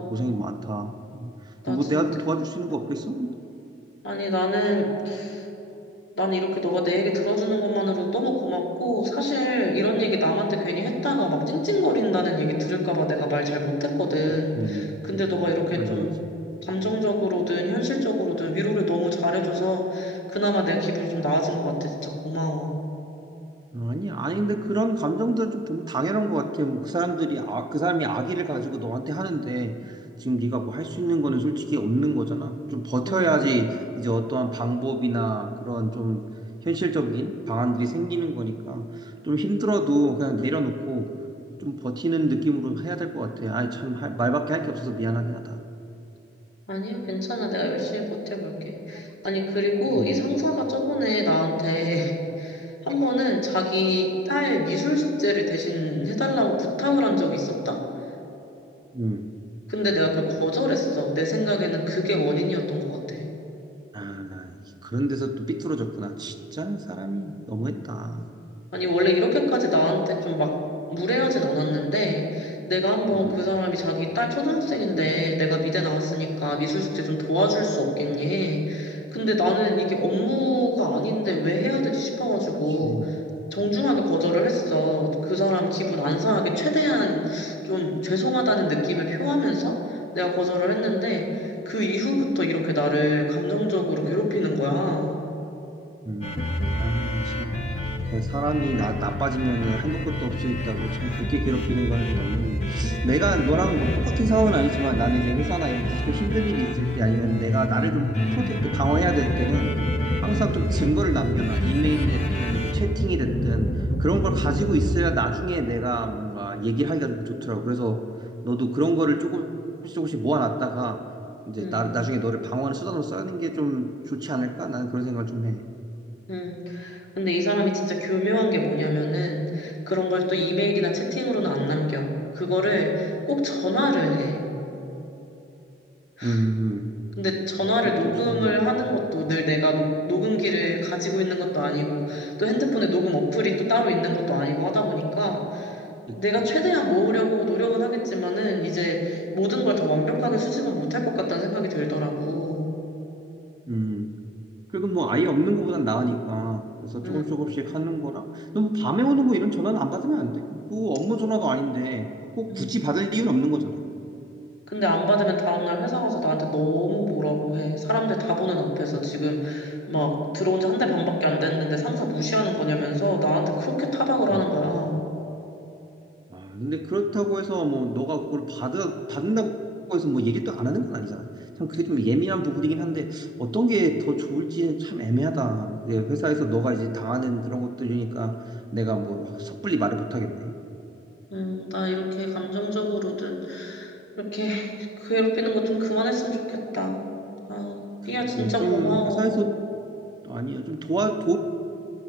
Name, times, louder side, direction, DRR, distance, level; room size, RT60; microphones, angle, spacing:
voice 1, 0.0-1.3 1.7-3.3 14.6-15.0 15.7-16.1 23.7-36.2 36.6-41.0 41.6-45.6 48.9-49.0 49.9-50.2 58.9-59.3 63.9-68.2 73.2-73.5 82.8-83.2 96.1-97.5 98.1-109.7 110.2-118.0 118.4-119.5 119.8-121.0 121.5-125.6 136.2-136.9 137.8-138.7 146.1-146.2 153.7-154.1 154.7-162.1 162.4-163.8 174.3-174.4 176.3-179.5 179.9-181.2 181.6-188.3 188.7-190.5 198.1-199.5 200.2-201.4, right 1 dB, 25° right, 7 dB, 0.4 m, -26 dB
voice 2, 1.6-2.0 4.0-5.4 6.2-16.1 16.6-22.9 33.1-33.2 46.7-57.8 59.7-63.3 68.7-70.6 70.9-83.2 83.5-95.2 121.6-121.9 126.3-134.5 136.2-136.4 137.2-145.8 146.2-152.8 157.0-157.4 162.5-162.7 164.7-175.1 191.3-197.1 197.5-197.8 198.1-199.4, equal, 90° left, 1 dB, 1.3 m, -24 dB
sound 1, 96.2-115.1, equal, 40° left, 0.8 m, -26 dB
10.0 x 5.9 x 7.7 m, 2.9 s
head